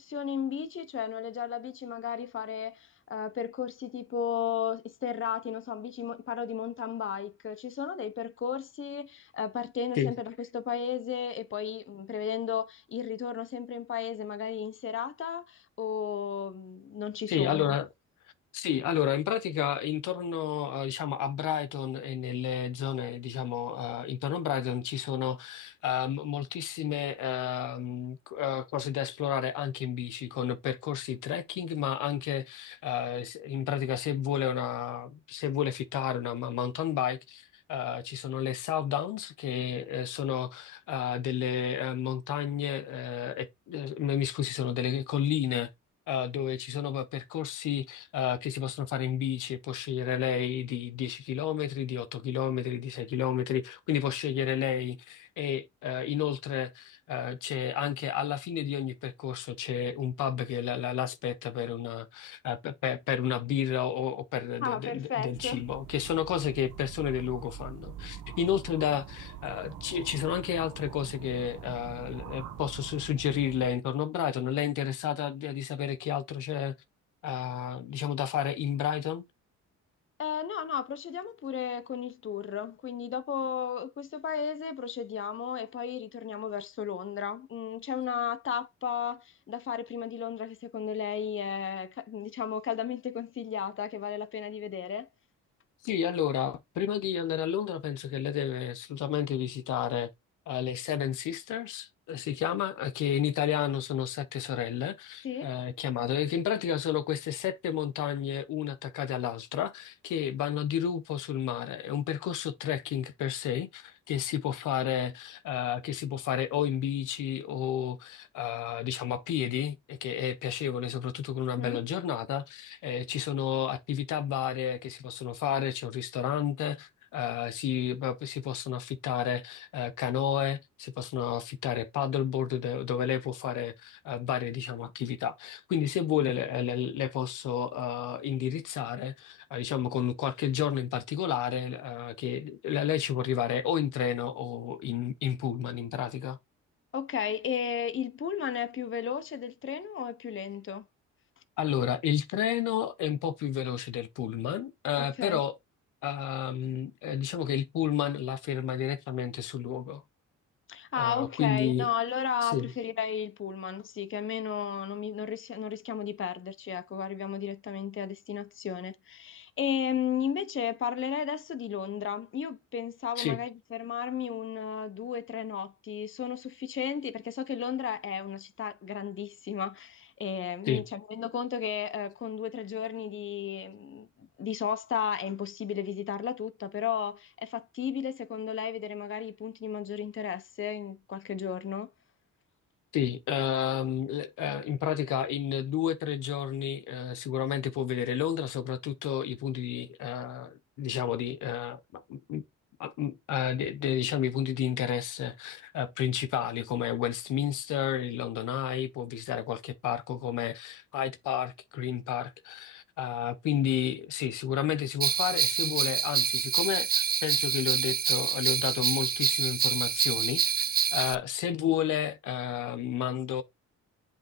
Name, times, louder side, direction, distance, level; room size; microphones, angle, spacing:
voice 1, 0.0-17.7 64.6-65.6 80.2-95.1 105.2-105.5 121.6-121.8 146.9-150.8 155.0-155.4 160.7-184.1 184.4-191.9, left 8 dB, 45° left, 0.9 m, -34 dB
voice 2, 17.3-17.9 18.5-45.7 46.1-76.7 77.2-79.2 95.8-100.1 100.5-146.4 151.6-155.6 156.0-160.0 161.0-161.9 162.4-162.7 173.2-173.4 180.7-180.9 192.9-202.4 202.8-220.6 220.9-223.4, left 10 dB, 80° left, 1.0 m, -31 dB
sound 1, 65.3-73.7, right 9 dB, 80° right, 1.2 m, -44 dB
Bell, 215.0-221.1, right 7 dB, 30° right, 0.5 m, -27 dB
8.0 x 3.5 x 4.4 m
cardioid pair, 90°, 30 cm